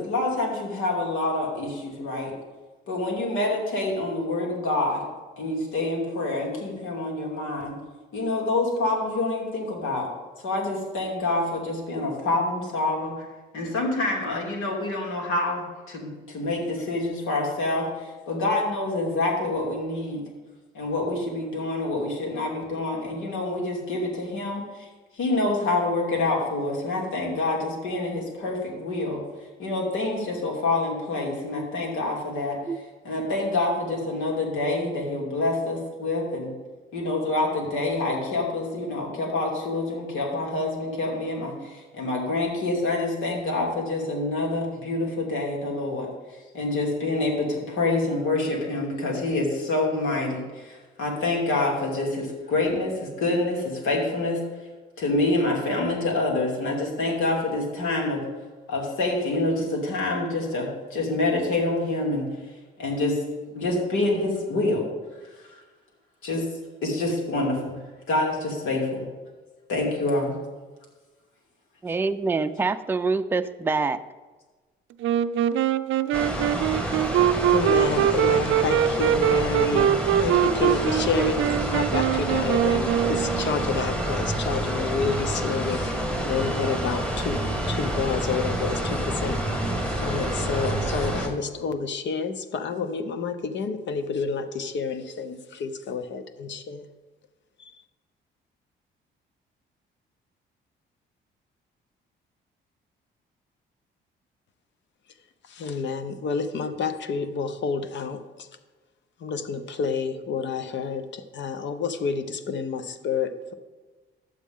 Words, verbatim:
A lot of times you have a lot of issues, right? But when you meditate on the Word of God and you stay in prayer and keep Him on your mind, you know, those problems you don't even think about. So I just thank God for just being a problem solver. And sometimes, uh, you know, we don't know how to, to make decisions for ourselves, but God knows exactly what we need and what we should be doing and what we should not be doing. And, you know, when we just give it to Him, He knows how to work it out for us. And I thank God just being in His perfect will. You know, things just will fall in place. And I thank God for that. And I thank God for just another day that He'll bless us with. And, you know, throughout the day, how He kept us, you know, kept our children, kept my husband, kept me and my, and my grandkids. So I just thank God for just another beautiful day in the Lord. And just being able to praise and worship Him because He is so mighty. I thank God for just His greatness, His goodness, His faithfulness to me and my family, to others. And I just thank God for this time of, of safety, you know, just a time just to just meditate on Him and, and just, just be in His will. Just, it's just wonderful. God is just faithful. Thank you all. Amen. Pastor Ruth is back. All the shares, but I will mute my mic again. If anybody would like to share anything, please go ahead and share. Amen. Well, if my battery will hold out, I'm just going to play what I heard, uh, or what's really just been in my spirit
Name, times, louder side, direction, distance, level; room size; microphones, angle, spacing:
voice 1, 0.0-2.3 2.9-5.0 5.4-7.8 8.1-10.1 10.4-13.3 13.5-20.2 20.7-24.9 25.1-29.2 29.6-32.6 33.0-36.5 36.9-46.1 46.5-54.4 55.0-58.2 58.7-62.2 62.8-64.9 66.2-66.4 66.8-67.8 68.1-69.1 69.7-70.3, left 2 dB, 85° left, 2.8 m, -27 dB
voice 2, 71.8-74.0, right 4 dB, 10° right, 0.5 m, -25 dB
Wind instrument woodwind instrument, 75.0-83.8, right 10 dB, 75° right, 0.4 m, -23 dB
sound 1, 76.1-91.3, right 1 dB, 5° left, 1.8 m, -28 dB
voice 3, 77.5-86.0 86.2-87.4 87.7-89.4 89.9-96.8 105.5-108.5 109.2-113.5, left 5 dB, 65° left, 1.0 m, -29 dB
11.5 x 8.3 x 3.8 m
cardioid pair, 90°, 20 cm